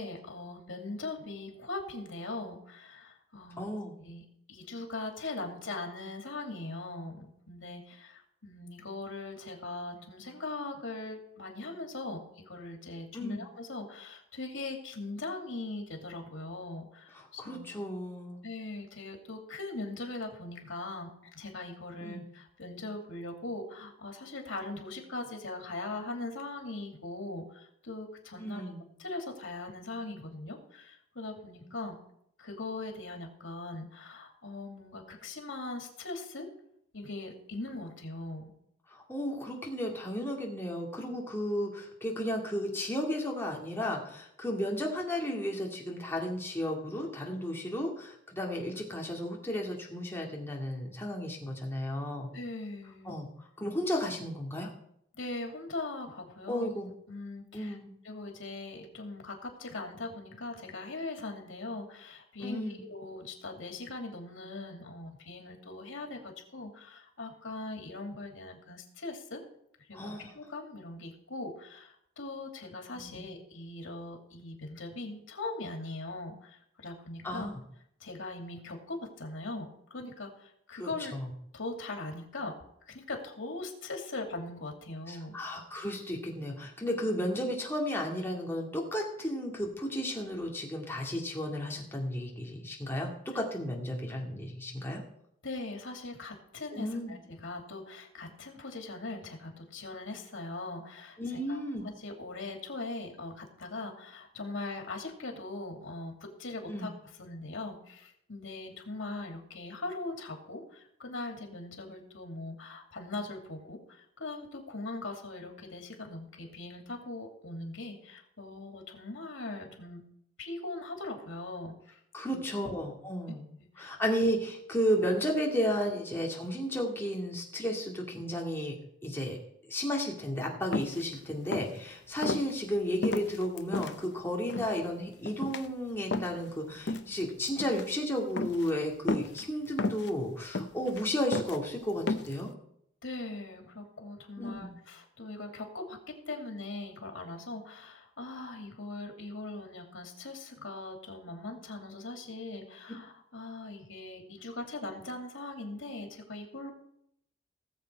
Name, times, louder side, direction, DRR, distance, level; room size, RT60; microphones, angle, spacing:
voice 1, 0.0-3.7 4.0-17.6 18.4-28.6 29.0-31.9 32.4-36.5 36.9-38.5 52.3-53.2 55.2-56.7 57.1-57.8 58.0-69.4 69.9-77.5 78.0-81.1 81.5-82.5 82.9-85.4 93.3-93.5 95.4-120.0 120.4-122.0 122.3-122.7 123.6-124.2 143.0-146.0 146.3-156.7, left 2 dB, 90° left, 3 dB, 2.7 m, -40 dB
voice 2, 3.6-3.9 13.1-13.5 17.2-18.4 22.0-22.2 28.4-28.8 39.1-52.3 53.1-53.3 53.6-54.7 56.5-56.9 57.5-57.9 62.4-62.8 69.9-70.3 73.0-73.2 77.2-77.6 80.7-81.3 85.1-95.0 96.7-97.2 101.2-101.9 106.7-106.9 122.1-123.5 123.8-128.7 129.0-129.4 129.7-142.5 144.4-144.7, equal, 10° left, -1 dB, 2.2 m, -33 dB
sound 1, 130.7-131.0 131.5-131.8 132.2-132.5 133.0-134.0 134.5-134.8 135.3-135.7 136.1-136.5 136.9-137.2 137.5-137.9 138.4-138.7 139.1-139.4 139.8-140.1 140.6-141.0 141.3-141.6 142.1-142.4, left 3 dB, 60° left, 0.7 m, -33 dB
18.5 x 7.4 x 4.6 m, 0.73 s
head